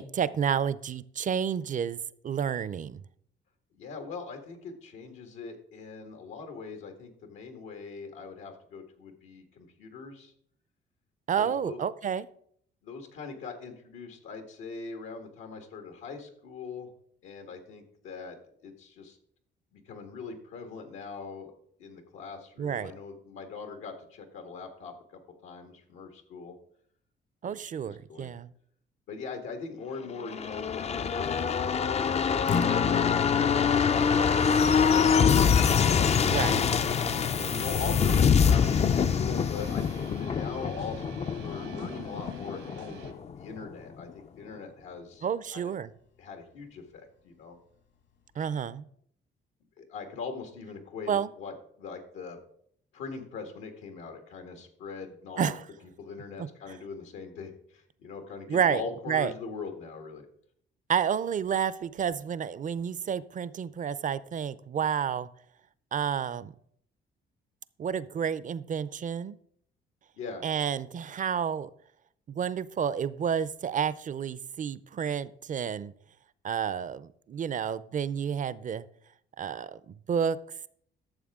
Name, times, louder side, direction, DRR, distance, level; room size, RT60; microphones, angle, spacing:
voice 1, 0.0-2.0 2.2-3.0 11.3-12.3 22.6-22.9 27.4-28.5 36.2-36.6 45.2-45.9 48.4-48.9 51.1-51.3 55.4-55.6 56.4-56.5 58.5-58.8 59.1-59.3 60.9-65.3 65.9-66.5 67.8-69.4 70.4-71.7 72.3-75.9 76.4-78.8 79.4-80.4, right 8 dB, 40° right, 17 dB, 0.5 m, -30 dB
voice 2, 3.7-10.3 11.4-11.8 12.8-16.9 17.2-18.3 18.6-19.2 19.7-21.5 21.8-24.9 25.4-26.6 27.4-28.4 29.1-35.3 36.2-36.8 37.5-45.2 45.5-45.7 46.2-47.5 49.8-52.4 52.9-55.5 56.0-60.3 70.1-70.4, left 5 dB, 90° left, 5 dB, 1.7 m, -41 dB
sound 1, 30.2-43.7 44.0-44.1, left 6 dB, 35° left, 0.4 m, -25 dB
Acoustic guitar, 32.5-40.5, left 7 dB, 65° left, 1.5 m, -37 dB
sound 2, 34.8-43.1, right 7 dB, 85° right, 1.6 m, -46 dB
12.5 x 7.0 x 3.6 m, 0.66 s
cardioid pair, 90°, 20 cm